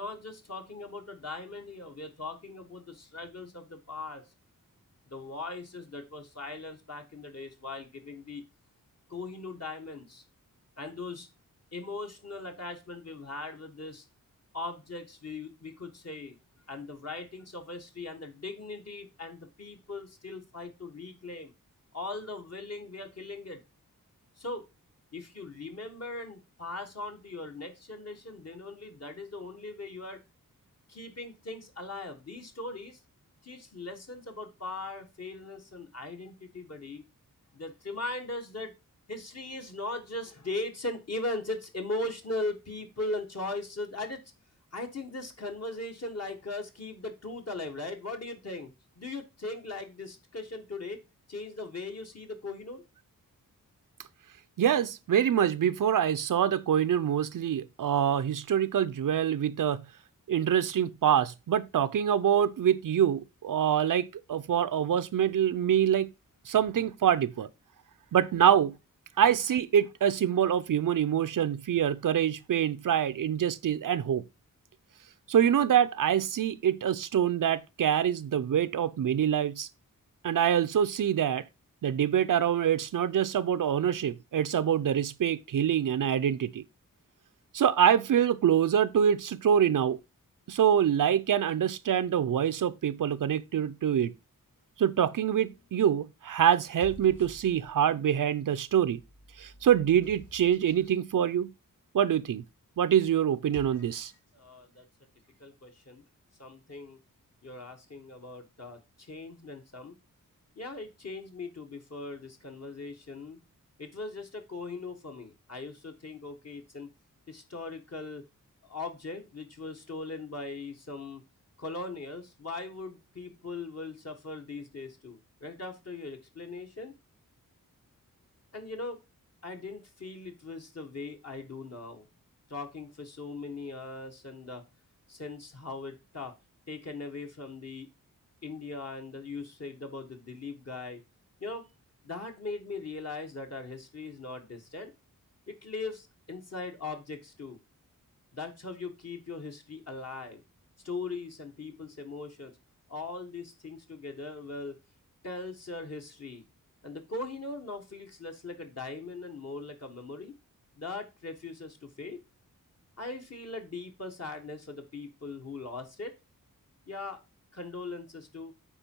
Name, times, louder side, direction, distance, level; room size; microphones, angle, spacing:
voice 1, 0.0-4.2 5.1-8.4 9.1-10.2 10.8-11.3 11.7-14.0 14.5-16.4 16.7-21.5 21.9-23.6 24.4-24.6 25.1-30.2 30.9-33.0 33.4-37.0 37.5-38.7 39.1-44.2 44.7-51.0 51.3-52.8 104.3-104.8 105.4-106.0 106.4-107.0 107.4-110.0 110.6-113.4 113.8-116.9 117.3-118.2 118.6-121.2 121.6-126.9 128.5-129.0 129.4-132.1 132.5-134.6 135.1-136.3 136.7-137.9 138.4-141.0 141.4-141.6 142.0-144.9 145.5-147.6 148.3-150.4 150.8-152.5 152.9-154.8 155.2-156.4 156.8-160.3 160.8-162.2 163.0-166.1 166.9-167.2 167.5-168.5, left 3 dB, 45° left, 1.4 m, -39 dB
voice 2, 54.6-59.9 60.3-66.1 66.5-67.5 68.1-68.7 69.2-74.2 75.3-79.7 80.2-81.4 81.8-86.6 87.5-90.0 90.5-94.1 94.8-99.0 99.4-101.5 101.9-102.4 102.8-104.1, right 9 dB, 65° right, 0.5 m, -25 dB
sound 1, 95.3-95.7 96.6-97.9 98.7-101.0 103.3-104.3, left 1 dB, 65° left, 2.7 m, -51 dB
9.0 x 4.0 x 4.5 m
wide cardioid pair, 110°, 34 cm